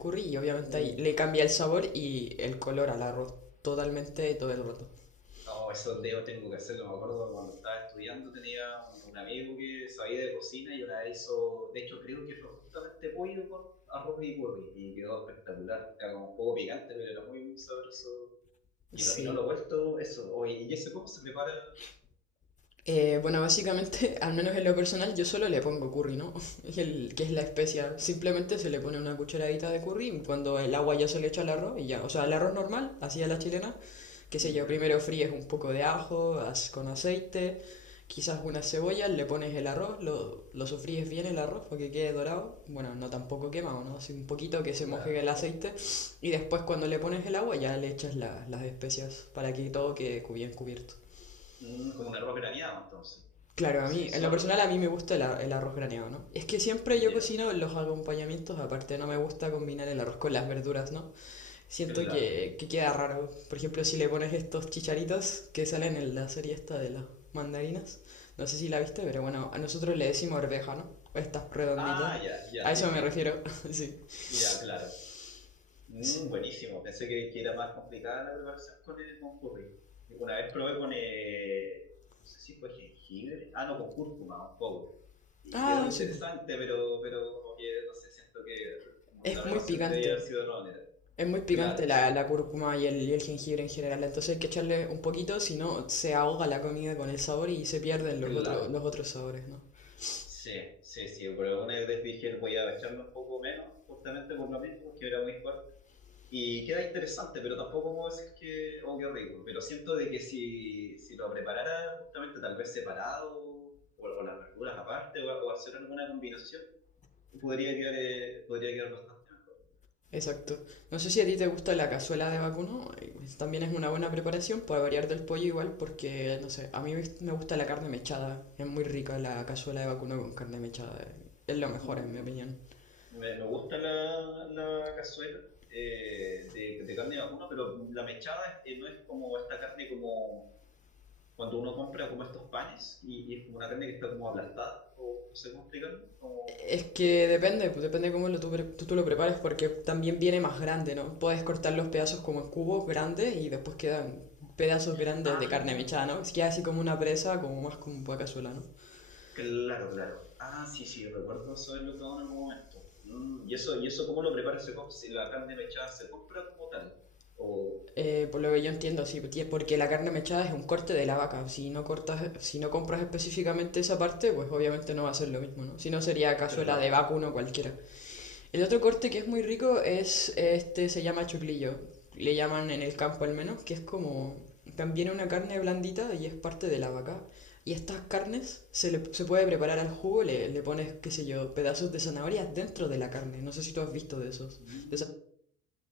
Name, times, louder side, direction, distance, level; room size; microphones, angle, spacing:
voice 1, 0.0-3.3 3.6-4.8 5.3-5.6 8.9-9.1 18.9-19.4 21.8-21.9 22.9-50.8 51.1-51.9 53.6-67.1 67.3-70.9 71.1-72.1 72.6-74.6 74.9-75.5 76.0-76.2 85.5-86.2 89.2-90.2 91.2-100.3 120.1-131.1 131.5-132.5 133.0-133.1 146.6-159.5 160.5-160.6 168.0-181.9 182.1-195.0, left 5 dB, 15° left, 0.9 m, -32 dB
voice 2, 0.6-1.1 5.5-18.3 18.9-21.7 34.4-34.8 44.8-45.1 45.3-45.4 51.6-53.2 53.8-54.4 56.9-57.2 61.9-62.2 71.8-73.1 74.3-74.9 75.9-79.7 80.1-81.8 82.3-84.9 85.4-90.8 91.5-92.0 98.2-98.7 100.3-105.6 106.3-113.7 114.0-116.7 117.3-119.5 131.8-132.3 133.1-135.4 135.7-140.5 141.4-146.6 155.2-155.8 159.3-166.9 167.4-167.8 176.5-176.8 194.6-195.0, left 4 dB, 50° left, 3.2 m, -38 dB
11.0 x 6.4 x 2.3 m
figure-of-eight pair, 65°, 46 cm